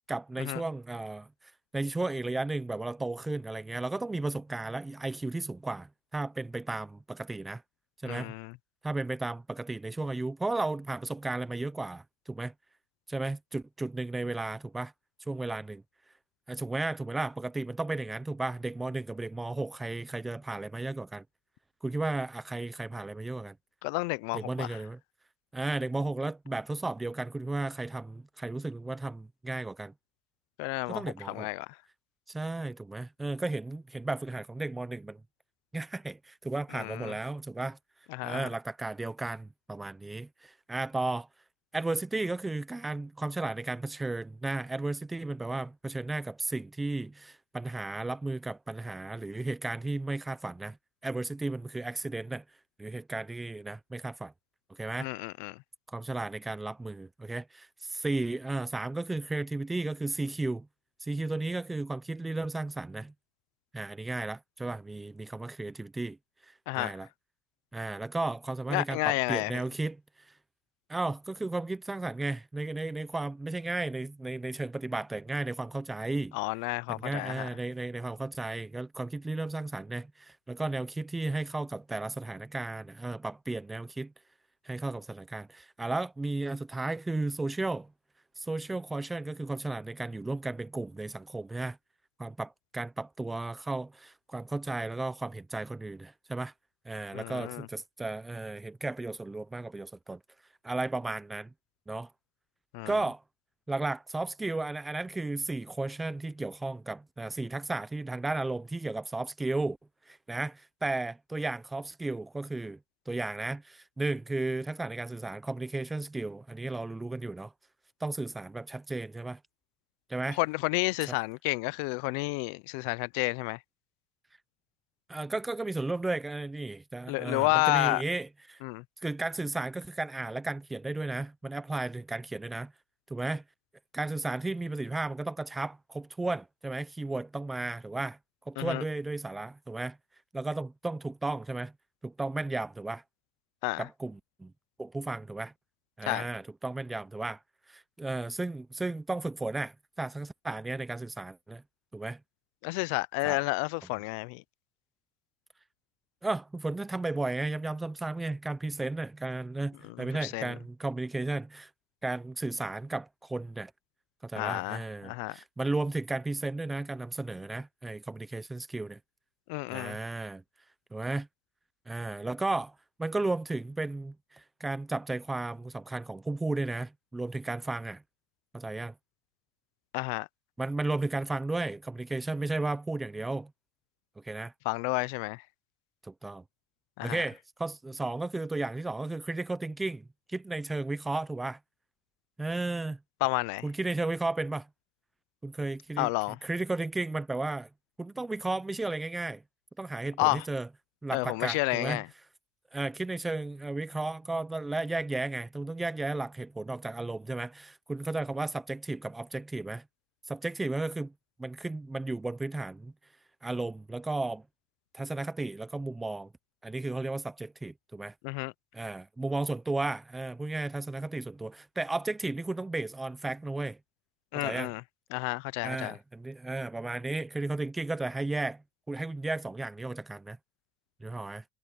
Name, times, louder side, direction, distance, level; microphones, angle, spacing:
voice 1, 0.1-1.3 1.7-7.6 8.0-8.3 8.8-12.5 13.1-14.9 15.3-15.8 16.5-21.2 21.8-23.6 24.3-25.0 25.5-29.9 30.9-31.5 32.3-35.2 35.7-37.8 38.2-41.3 41.7-50.8 51.0-52.4 52.8-54.3 54.7-55.1 55.9-60.7 61.0-63.1 63.7-66.2 66.5-67.1 67.7-70.0 70.3-70.4 70.9-76.4 76.9-84.1 84.6-87.9 88.4-91.8 92.2-96.5 96.9-100.2 100.6-101.5 101.9-102.1 102.9-103.2 103.7-109.8 110.1-112.8 113.1-117.5 118.0-119.4 120.1-120.4 125.1-128.6 129.0-132.7 133.1-133.4 133.9-138.2 138.5-140.0 140.3-141.7 142.0-143.0 143.8-144.5 144.8-145.5 146.0-147.4 147.7-151.6 151.9-152.2 153.2-153.4 156.2-161.7 162.0-163.7 164.2-169.0 169.7-170.4 170.9-171.3 171.9-178.0 178.5-178.9 180.6-183.5 184.2-184.5 186.0-186.4 187.0-191.6 192.4-193.0 193.6-194.7 195.4-196.1 196.4-197.7 198.0-199.4 199.8-200.7 201.0-202.0 202.7-209.8 210.3-211.1 211.4-212.9 213.4-214.4 214.9-216.3 216.6-218.1 218.7-223.8 224.3-224.7 225.6-228.6 228.9-230.4 231.0-231.4, right 2 dB, 10° right, 0.6 m, -34 dB
voice 2, 8.0-8.6 23.8-24.8 30.6-31.7 36.7-37.1 38.1-38.5 55.0-55.6 66.7-66.9 68.7-69.6 76.3-77.5 97.1-97.7 102.7-102.9 120.3-123.6 127.1-128.0 128.6-128.8 138.6-138.8 143.6-143.9 146.0-146.3 152.6-154.4 159.8-160.6 164.4-165.4 169.5-170.0 179.9-180.3 184.6-185.4 187.0-187.2 193.2-193.6 196.0-196.4 200.2-200.5 201.1-202.1 218.2-218.5 224.3-224.8 225.1-226.0, left 27 dB, 70° left, 0.5 m, -31 dB
supercardioid pair, 135°, 0 cm